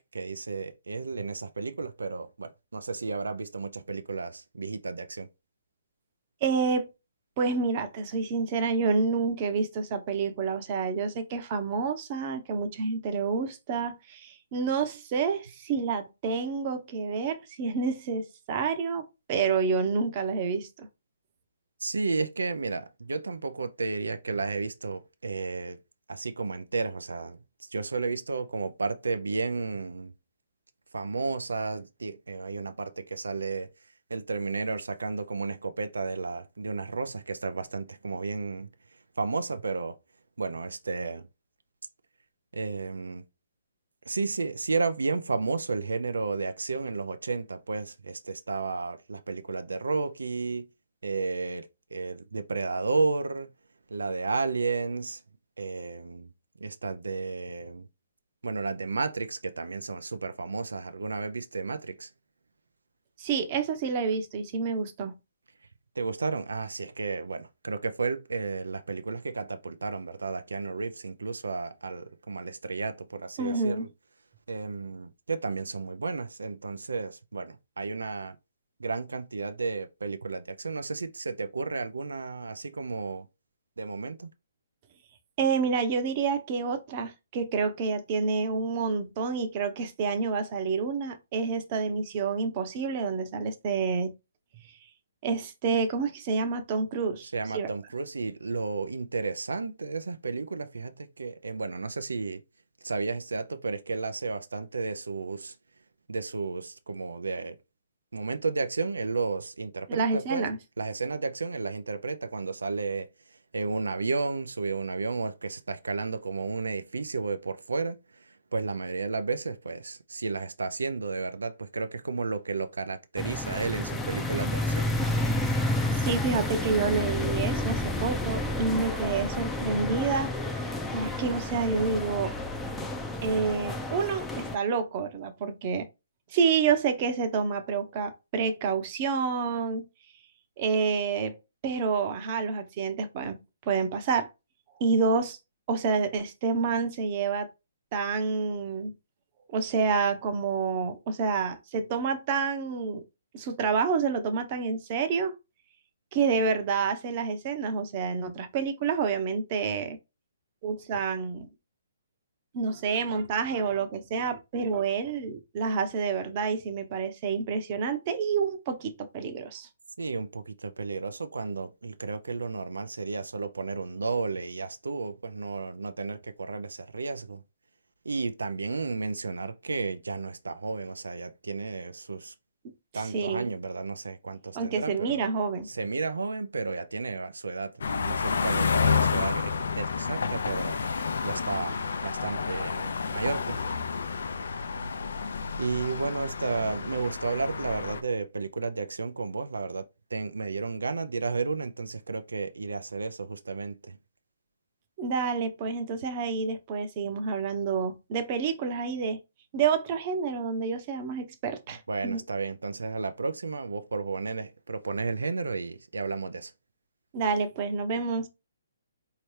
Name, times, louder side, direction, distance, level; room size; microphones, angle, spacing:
voice 1, 0.0-5.3 21.8-25.8 26.1-30.1 30.9-33.7 34.1-40.0 40.4-41.3 42.5-43.2 44.1-50.7 51.0-53.5 53.9-55.2 55.6-56.3 56.6-57.9 58.4-62.1 66.0-73.9 74.5-78.4 78.8-83.3 83.8-84.3 97.2-102.4 102.8-105.6 106.1-107.6 108.1-110.5 110.8-124.9 170.0-177.4 178.0-182.3 182.9-185.2 185.7-190.8 191.2-193.6 195.6-204.0 211.9-216.5, right 4 dB, 90° right, 0.5 m, -32 dB
voice 2, 6.4-6.9 7.4-20.9 63.2-65.1 73.4-73.9 85.4-94.1 95.2-97.7 109.9-110.6 125.9-130.3 130.6-132.3 133.2-135.9 136.3-139.9 140.6-141.4 141.6-144.3 144.8-145.4 145.7-147.5 147.9-148.9 149.5-153.0 153.3-155.4 156.1-160.0 160.6-161.5 162.5-169.7 183.1-183.5 184.5-185.7 205.0-209.2 209.5-212.2 217.1-218.3, right 5 dB, 35° right, 0.8 m, -28 dB
sound 1, 123.2-134.6, left 1 dB, 5° left, 0.6 m, -30 dB
sound 2, 187.8-198.0, left 5 dB, 75° left, 0.5 m, -30 dB
4.3 x 2.8 x 3.2 m
hypercardioid pair, 150°, 0 cm